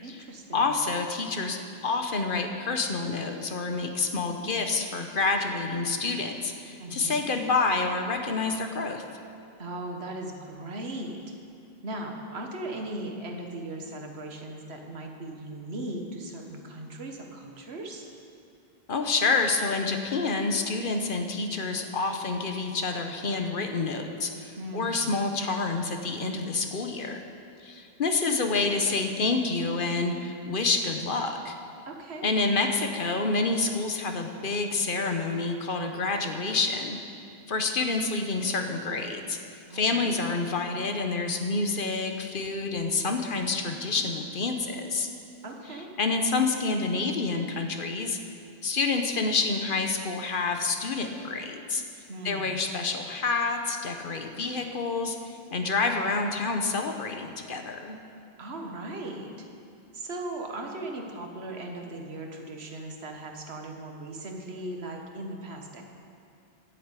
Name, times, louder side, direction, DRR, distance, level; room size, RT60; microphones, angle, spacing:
voice 1, 0.0-0.8 6.8-7.2 9.6-11.2 11.8-18.1 24.6-25.1 31.8-32.2 39.7-40.3 45.4-45.9 52.1-52.6 58.4-59.3 59.9-65.8, right 1 dB, 90° right, 2 dB, 1.6 m, -38 dB
voice 2, 0.5-9.0 18.9-27.2 27.6-31.5 32.2-37.0 37.5-39.4 39.7-45.1 45.7-48.2 48.6-51.8 52.2-58.0, left 3 dB, 55° left, 5 dB, 1.1 m, -28 dB
10.5 x 8.5 x 8.2 m, 2.5 s
omnidirectional pair, 1.0 m